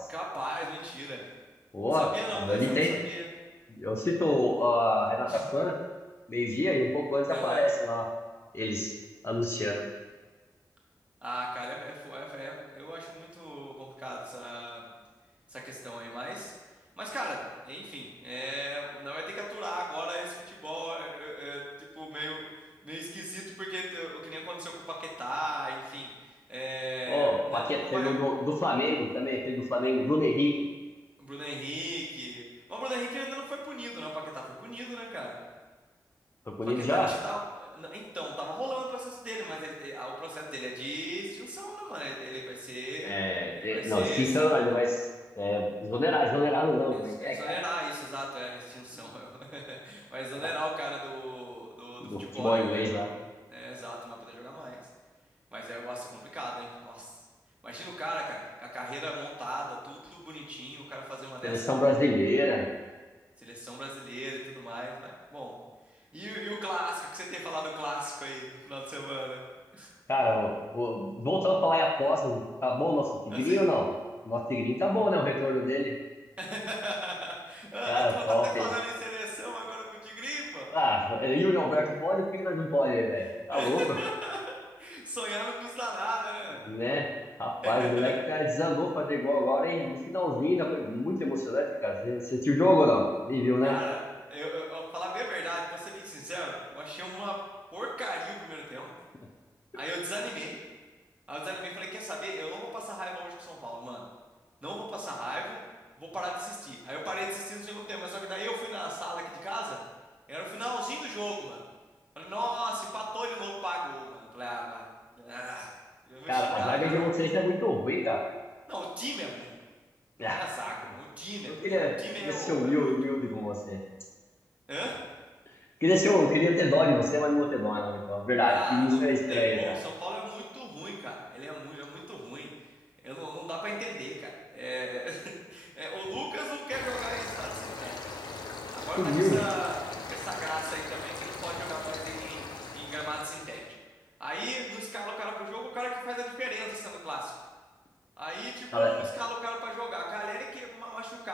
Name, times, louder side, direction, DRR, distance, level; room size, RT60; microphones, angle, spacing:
voice 1, 0.1-1.2 1.9-3.3 5.3-5.5 7.3-7.6 11.2-14.9 15.5-16.5 17.0-21.6 21.9-22.5 22.8-28.2 31.2-35.4 36.7-43.1 43.6-44.7 46.9-53.1 53.5-54.9 55.5-57.2 57.6-61.6 63.4-65.6 66.1-69.4 69.7-69.9 73.3-73.6 76.4-80.7 83.5-86.6 87.6-88.1 93.6-94.0 94.3-97.4 97.7-98.9 99.7-100.6 101.3-104.0 104.6-105.6 106.0-109.8 110.3-111.6 112.2-114.8 115.2-115.7 116.1-117.3 118.7-119.5 120.2-123.3 124.7-125.0 128.5-132.5 133.0-138.0 138.5-139.8 140.1-143.6 144.2-147.3 148.2-151.3, equal, 20° right, -3 dB, 1.6 m, -37 dB
voice 2, 1.7-2.1 2.4-2.9 3.7-5.7 6.3-8.1 8.5-8.9 9.2-9.8 27.1-30.5 36.5-37.1 43.0-45.1 45.4-47.6 52.0-53.1 61.4-62.6 70.1-73.8 74.3-75.9 77.9-78.7 80.7-83.8 86.7-87.1 87.4-93.8 116.3-118.2 120.2-120.4 121.5-121.9 122.2-123.8 125.8-129.8 139.0-139.4 148.7-148.9, left 1 dB, 35° left, 0 dB, 0.7 m, -27 dB
sound 1, 136.7-143.7, left 3 dB, 85° left, 0.5 m, -40 dB
5.4 x 3.4 x 5.5 m, 1.3 s
cardioid pair, 60°, 7 cm